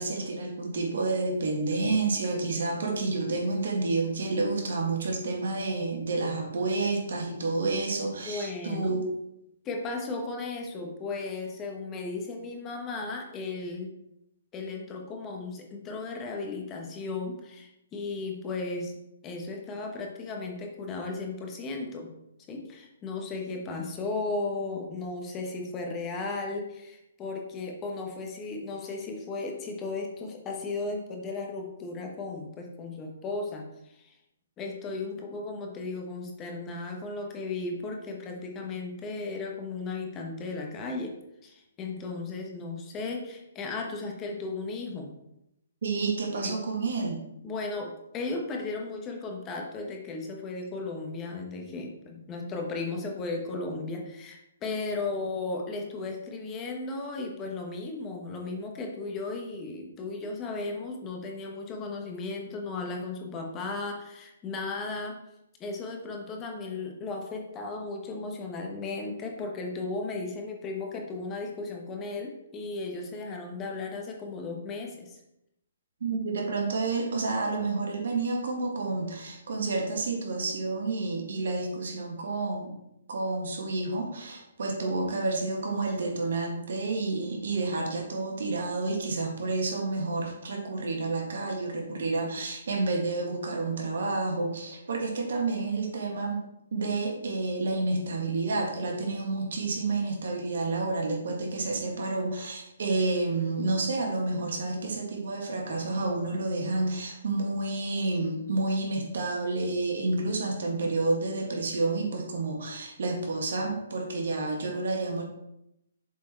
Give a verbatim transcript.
sentir algún tipo de dependencia, o quizá porque yo tengo entendido que a él le gustaba mucho el tema de, de las apuestas y todo eso. Bueno, Tú, ¿qué pasó con eso? Pues según me dice mi mamá, él, él entró como a un centro de rehabilitación y pues eso estaba prácticamente curado al cien por ciento, ¿sí? No sé qué pasó, no sé si fue real, porque, o no fue si, no sé si fue, si todo esto ha sido después de la ruptura con, pues, con su esposa. Estoy un poco, como te digo, consternada con lo que vi porque prácticamente era como un habitante de la calle. Entonces, no sé. Eh, ah, tú sabes que él tuvo un hijo. ¿y qué pasó con él? Bueno, ellos perdieron mucho el contacto desde que él se fue de Colombia, desde que pues, nuestro primo se fue de Colombia, pero le estuve escribiendo y pues lo mismo, lo mismo que tú y yo y tú y yo sabemos, no tenía mucho conocimiento, no habla con su papá, nada. Eso de pronto también lo ha afectado mucho emocionalmente porque él tuvo, me dice mi primo que tuvo una discusión con él y ellos se dejaron de hablar hace como dos meses. De pronto él, o sea, a lo mejor él venía como con, con cierta situación y, y la discusión con, con su hijo, pues tuvo que haber sido como el detonante y, y dejar ya todo tirado y quizás por eso mejor recurrir a la calle, recurrir a, en vez de buscar un trabajo, porque es que también es el tema de eh, la inestabilidad. Él ha tenido muchísima inestabilidad laboral después de que se separó. Eh, no sé, a lo mejor sabes que ese tipo de fracasos a uno lo dejan muy, muy inestable, incluso hasta en periodos de depresión y pues como la esposa, porque ya yo no la llamo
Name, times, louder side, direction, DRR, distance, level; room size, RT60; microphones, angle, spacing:
voice 1, 0.0-9.1 45.8-47.2 76.0-82.7 83.1-96.4 96.7-115.3, right 3 dB, 70° right, 1 dB, 1.8 m, -29 dB
voice 2, 8.3-8.9 9.6-14.0 14.5-19.0 19.2-22.1 22.5-34.2 34.6-41.1 41.4-45.1 46.4-46.5 47.4-65.2 65.6-75.2, left 3 dB, 20° left, 2 dB, 1.0 m, -35 dB
7.2 x 4.4 x 4.4 m, 0.83 s
hypercardioid pair, 155°, 0 cm